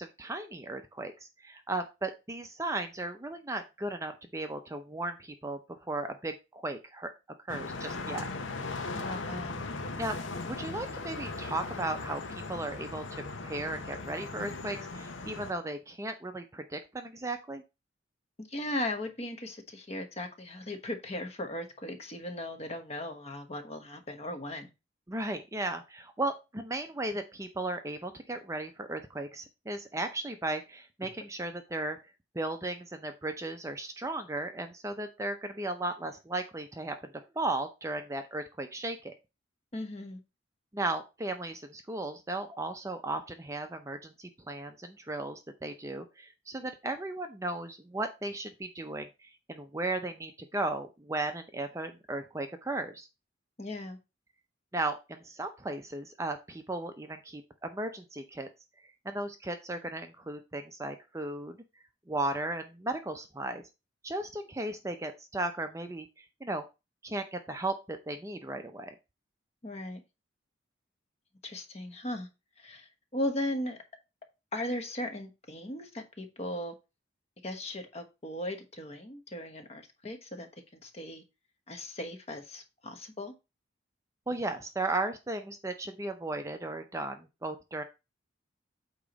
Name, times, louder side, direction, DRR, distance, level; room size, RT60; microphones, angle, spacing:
voice 1, 0.0-5.6 5.9-7.1 7.5-8.3 10.0-10.1 10.4-17.6 25.1-32.0 32.3-37.0 37.4-39.1 40.7-53.1 54.7-58.5 59.0-61.6 62.1-63.6 64.0-66.6 67.0-68.9 84.3-87.8, right 2 dB, 15° right, 7 dB, 0.5 m, -36 dB
sound 1, 7.5-15.5, left 3 dB, 85° left, 0.9 m, -38 dB
voice 2, 8.9-9.6 10.2-10.4 18.4-24.7 39.7-40.2 53.6-54.0 69.6-70.0 71.4-72.3 72.6-73.8 74.5-76.7 77.4-81.2 81.7-83.3, left 1 dB, 35° left, 6 dB, 1.1 m, -37 dB
8.5 x 3.0 x 5.1 m, 0.26 s
head